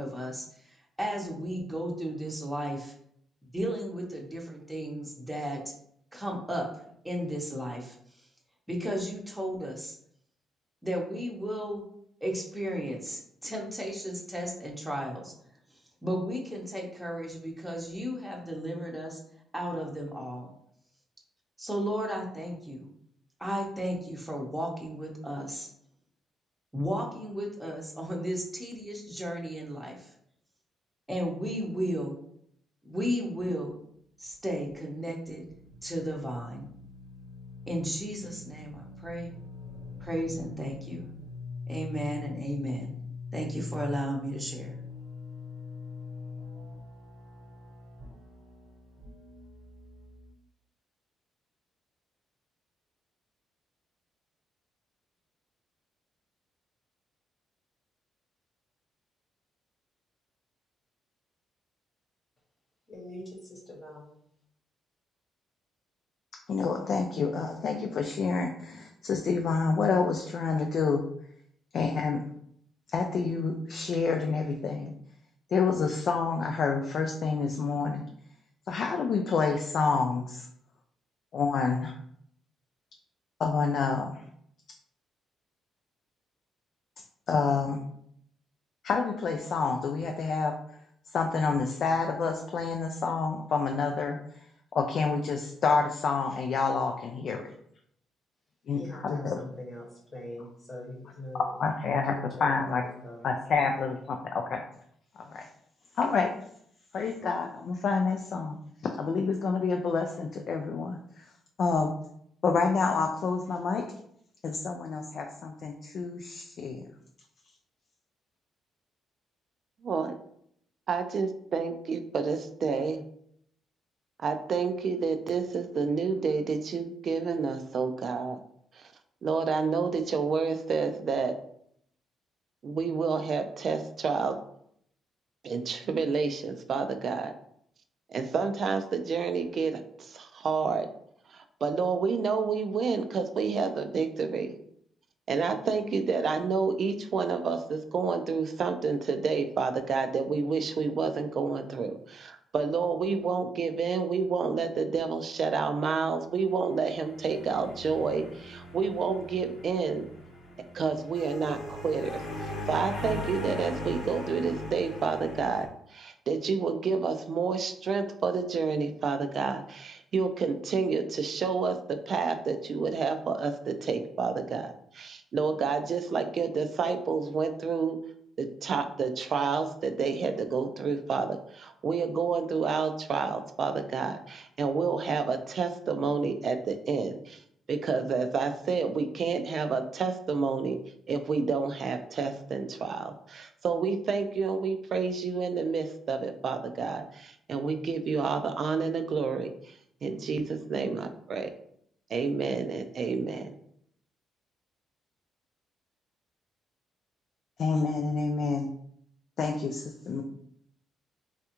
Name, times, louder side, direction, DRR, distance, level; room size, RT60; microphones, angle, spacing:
voice 1, 0.0-2.9 3.5-5.7 6.1-6.7 7.0-8.3 8.7-10.0 10.8-11.8 12.2-15.3 15.7-19.2 19.5-20.5 21.6-22.9 23.4-25.7 26.7-30.1 31.1-32.2 32.8-33.8 34.2-35.4 35.8-36.7 37.7-39.3 40.0-41.1 41.7-43.0 43.3-44.8, equal, 5° right, -1 dB, 0.8 m, -34 dB
sound 1, 34.2-34.7 35.4-50.3, left 4 dB, 80° right, 0.9 m, -43 dB
voice 2, 62.9-64.1 98.7-101.5 101.9-102.8 103.0-103.6, left 1 dB, 30° left, -2 dB, 0.9 m, -43 dB
voice 3, 66.5-71.0 71.7-72.3 72.9-74.9 75.5-78.0 78.7-80.5 81.3-82.0 83.4-84.2 87.3-87.8 88.8-90.6 91.1-97.5 98.7-99.4 101.6-102.8 103.2-104.6 105.1-105.5 105.9-106.3 106.9-108.6 108.9-111.3 111.6-111.9 112.4-113.8 114.4-116.8 207.6-208.7 209.4-210.2, left 4 dB, 60° left, 3 dB, 0.3 m, -28 dB
voice 4, 119.8-120.2 120.9-123.0 124.2-128.4 128.7-128.9 129.2-131.4 132.6-134.4 135.4-137.3 138.1-140.9 141.3-144.6 145.3-160.1 160.7-178.0 178.4-187.4 187.7-190.8 191.1-201.5 202.1-203.6, right 5 dB, 55° right, 9 dB, 0.3 m, -29 dB
sound 2, 156.7-165.7, left 1 dB, 75° left, 0.8 m, -39 dB
3.3 x 2.4 x 2.9 m, 0.68 s
cardioid pair, 90°, 0 cm